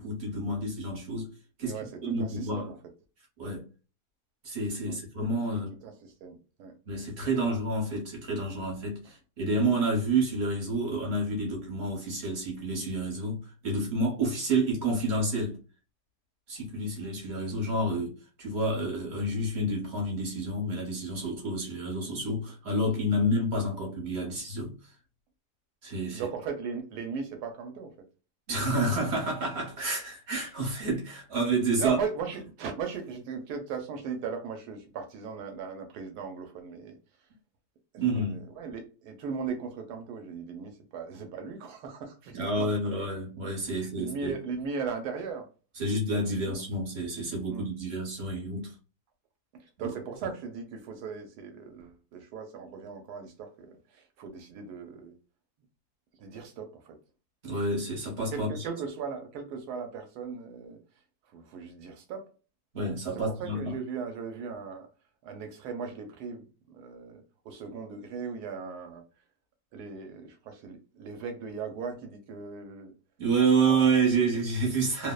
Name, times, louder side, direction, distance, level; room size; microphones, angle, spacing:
voice 1, 0.0-1.3 1.6-2.7 3.4-3.6 4.4-5.7 6.9-15.6 16.5-24.9 25.8-26.3 28.5-32.0 38.0-38.4 42.3-44.3 45.8-48.7 49.8-49.9 57.4-58.6 62.7-63.7 73.2-75.1, right 2 dB, 50° right, 1.1 m, -29 dB
voice 2, 1.6-2.7 4.9-5.0 5.8-6.7 26.1-27.9 31.8-37.0 37.9-42.7 43.9-45.5 46.2-46.6 47.5-47.6 49.8-55.1 56.2-57.0 58.3-60.8 61.3-62.3 63.1-64.9 65.2-69.0 69.7-72.9 73.4-73.7, right 5 dB, 80° right, 1.1 m, -38 dB
2.7 x 2.0 x 2.2 m
omnidirectional pair, 1.7 m